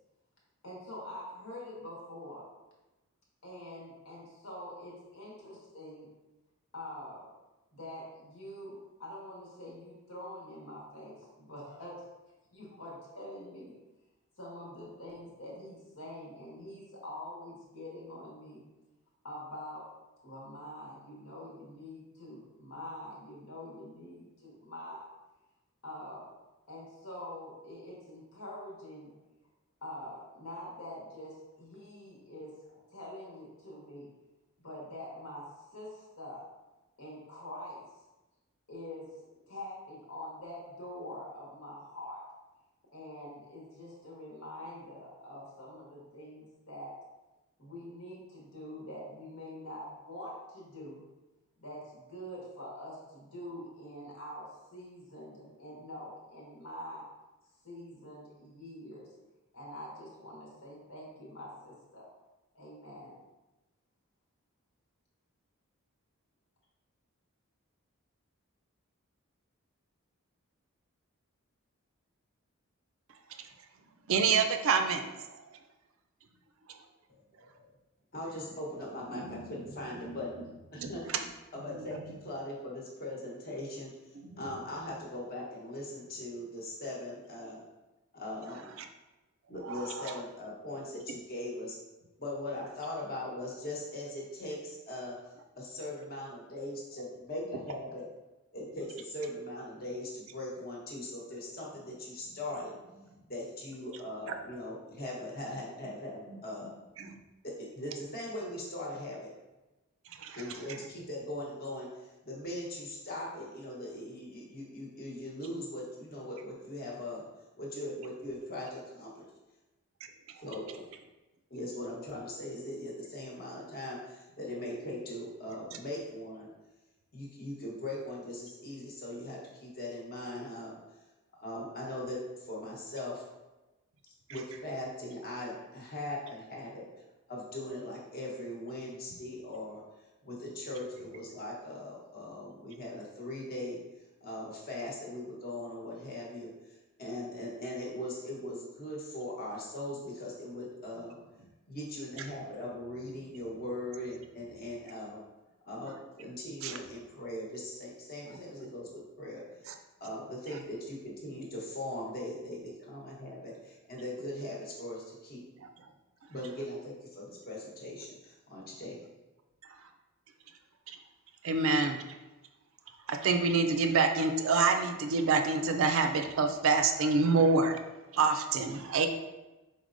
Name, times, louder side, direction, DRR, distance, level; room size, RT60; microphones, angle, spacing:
voice 1, 0.6-2.5 3.4-6.1 6.7-7.3 7.7-12.0 12.5-13.8 14.4-18.6 19.2-19.9 20.2-25.1 25.8-26.3 26.7-29.1 29.8-32.5 32.9-34.1 34.6-36.4 37.0-37.9 38.7-39.2 39.4-42.2 42.9-47.0 47.6-51.0 51.6-57.1 57.6-59.1 59.5-62.1 62.5-63.2, left 1 dB, 85° left, -4 dB, 1.5 m, -45 dB
voice 2, 74.1-75.1 79.1-79.4 80.1-80.2 80.8-80.9 90.0-90.1 107.0-107.2 110.2-110.4 156.6-156.8 171.4-172.0 173.1-177.8 178.1-179.1, right 4 dB, 70° right, 6 dB, 0.4 m, -26 dB
voice 3, 78.1-80.4 80.7-81.2 81.5-83.9 84.4-87.6 88.1-88.7 89.5-91.8 92.2-95.2 95.6-98.1 98.5-102.7 103.3-106.7 107.4-109.3 110.4-117.2 117.6-119.3 120.4-120.8 121.5-126.5 127.1-130.8 131.4-133.2 134.3-136.9 137.3-139.8 140.2-143.8 144.2-151.2 151.7-155.2 155.6-159.7 160.0-165.4 166.3-169.0, left 1 dB, 40° left, -3 dB, 1.0 m, -40 dB
4.8 x 4.0 x 2.6 m, 1.1 s
head